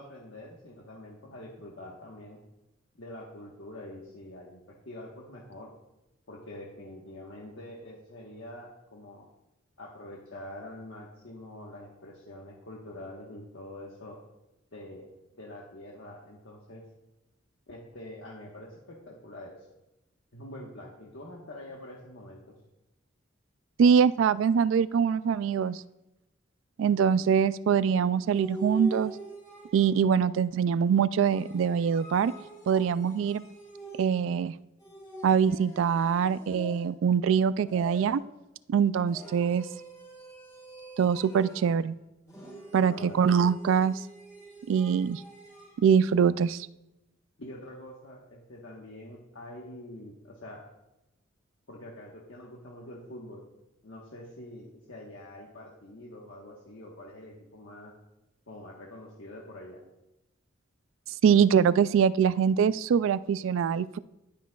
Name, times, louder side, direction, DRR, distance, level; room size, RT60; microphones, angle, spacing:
voice 1, 0.0-2.4 3.0-5.7 6.3-9.3 9.8-14.2 14.7-15.1 15.4-16.8 17.7-19.7 20.3-22.5 42.9-43.3 47.4-50.6 51.7-53.4 53.8-57.9 58.5-59.8, left 1 dB, 75° left, -3 dB, 1.3 m, -45 dB
voice 2, 23.8-25.8 26.8-29.2 29.7-32.3 32.7-33.4 34.0-34.5 35.2-38.2 38.7-39.7 41.0-41.9 42.7-44.0 44.7-45.2 45.8-46.7 61.2-64.0, right 7 dB, 80° right, 17 dB, 0.3 m, -23 dB
sound 1, 28.3-30.1 31.3-34.3 34.8-37.1 37.7-38.4 39.1-41.9 42.3-45.8, equal, 20° left, 3.3 m, -45 dB
11.5 x 10.0 x 2.3 m, 0.94 s
head